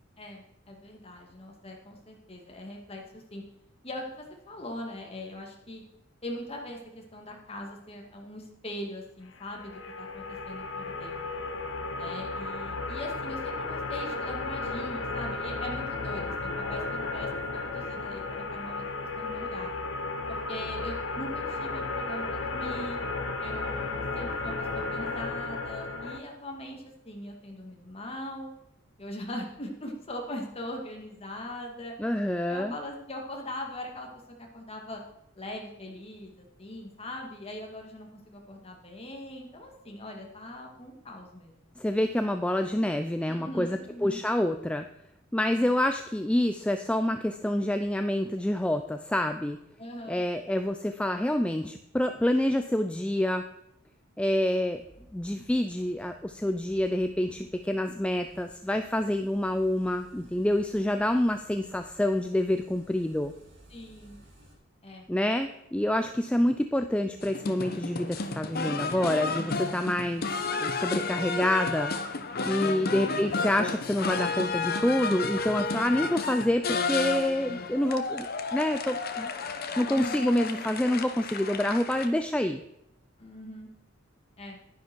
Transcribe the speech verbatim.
É, é verdade. Nossa, é, com certeza, é reflexo sim. E é o que você falou, né, eh, eu acho que tem muito a ver essa questão da casa ser um espelho, assim, sabe, do que tá acontecendo por dentro, né. E e assim, eu sempre gostei de tudo arrumadinho, sabe. E é muito doido, assim, eu confesso que parece que eu fui abduzida aí por aquele momento que eu estou no meu lugar. Porque eu nunca tive problema pra dormir, eu sempre fui uma pessoa organizada e atualmente, assim, eu tenho dormido mal, eu já não sou mais tão organizada. Eu Aham. falo assim que eu acordava, eu era aquela pessoa que acordava leve, feliz, assim, sabe. E aí agora eu já não consigo acordar bem. Então assim, olha, tá um caos mesmo. Você vê que é uma bola de neve, né, uma coisa que Uhum. puxa a outra. Mas eu acho que isso é só uma questão de alinhamento de rota, sabe. Aham. É é você falar realmente, pro planeja seu dia, eh, divide a o seu dia, de repente, em pequenas metas, vai fazendo uma a uma, entendeu. Isso já dá uma sensação de dever cumprido. Sim. É. Né. E eu acho que isso é muito importante pra esse momento de vida que você tá vivendo agora, de você estar mais sobrecarregada e, de repente, você acha que você não vai dar conta de tudo, então é falar: "Ah, nem vou fazer porque eu não vou, né, tô não consigo mesmo fazer, não vou conseguir dobrar a roupa, deixa aí". Uhum. É.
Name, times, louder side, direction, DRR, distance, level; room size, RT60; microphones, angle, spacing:
voice 1, 0.2-3.4 3.8-5.8 6.2-11.4 11.9-16.8 17.1-19.7 20.3-23.0 23.4-28.5 29.0-31.9 32.5-34.1 34.5-35.0 35.4-41.5 43.3-44.2 45.4-45.7 49.8-50.2 63.7-64.2 64.8-65.1 72.6-73.0 79.9-80.6 83.2-83.7 84.4-84.6, left 1 dB, 30° left, 1 dB, 2.2 m, -41 dB
sound 1, 9.4-26.2, left 3 dB, 70° left, 1.2 m, -34 dB
voice 2, 32.0-32.7 41.8-44.9 45.3-49.6 50.1-53.5 54.2-54.8 55.1-63.3 65.1-71.9 72.4-78.3 78.5-79.3 79.8-82.6, left 1 dB, 5° left, 7 dB, 0.4 m, -27 dB
sound 2, 54.6-64.5, equal, 65° right, 3.8 m, -57 dB
sound 3, 67.2-82.1, left 4 dB, 50° left, 1.0 m, -32 dB
11.0 x 10.5 x 4.6 m, 0.82 s
head